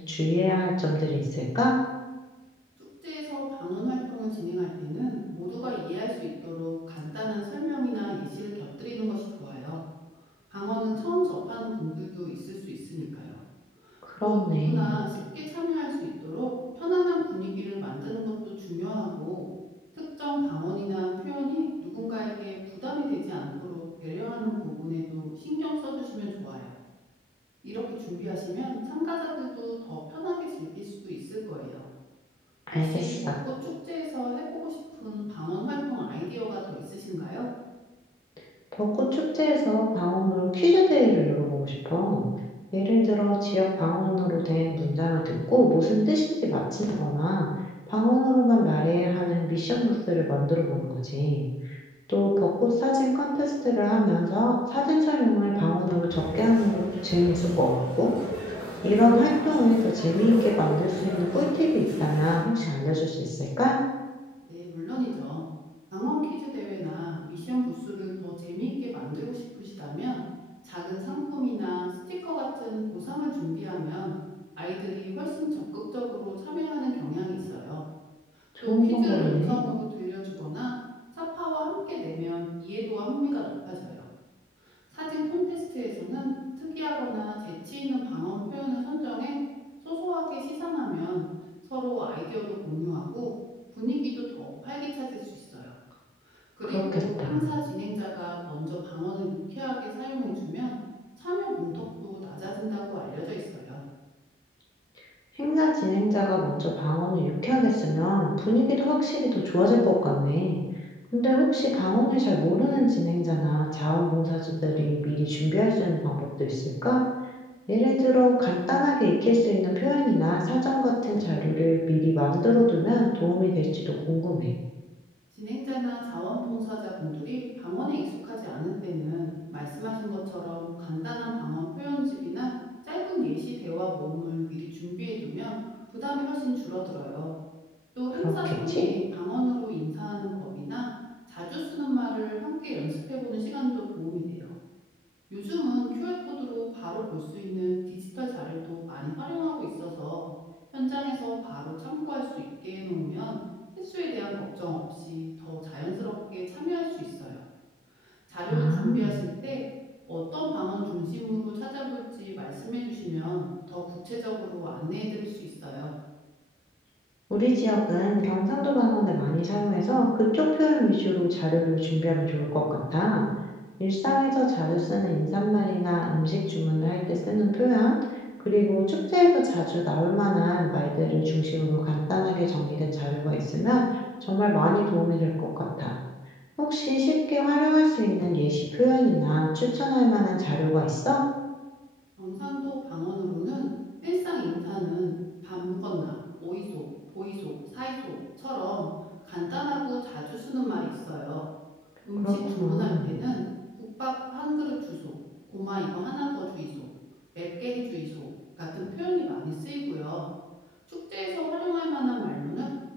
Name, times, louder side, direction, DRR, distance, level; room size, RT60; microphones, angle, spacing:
voice 1, 0.1-1.8 14.1-14.9 32.7-32.9 33.3-33.4 38.8-42.3 42.7-47.5 47.9-51.8 52.1-58.1 58.8-63.8 78.5-79.6 96.7-97.4 105.3-110.6 111.1-117.0 117.7-124.5 138.2-138.3 138.7-138.8 158.5-159.2 167.3-173.3 173.8-178.2 178.4-184.0 184.3-185.9 186.6-191.2 202.2-203.1, left 1 dB, 20° left, -3 dB, 0.5 m, -24 dB
voice 2, 3.0-9.8 10.5-13.4 13.8-19.5 19.9-26.7 27.6-31.8 32.8-37.5 64.5-65.5 65.9-70.2 70.6-74.1 74.6-77.8 78.6-80.7 81.1-84.0 84.6-89.4 89.8-91.3 91.7-93.3 93.7-95.7 96.2-100.7 101.2-103.8 125.3-132.5 132.8-135.5 135.9-137.3 137.9-140.9 141.3-144.5 145.3-150.2 150.7-153.4 153.8-157.4 158.0-159.6 160.1-165.9 192.2-193.7 194.0-195.1 195.4-196.1 196.4-196.8 197.1-198.9 199.2-201.5 202.0-203.4 204.0-205.1 205.5-206.9 207.3-208.3 208.6-210.3 210.9-212.6, equal, 75° right, -7 dB, 1.3 m, -32 dB
sound 1, 56.1-62.4, equal, 20° right, 1.0 m, -35 dB
4.4 x 2.6 x 2.4 m, 1.2 s
head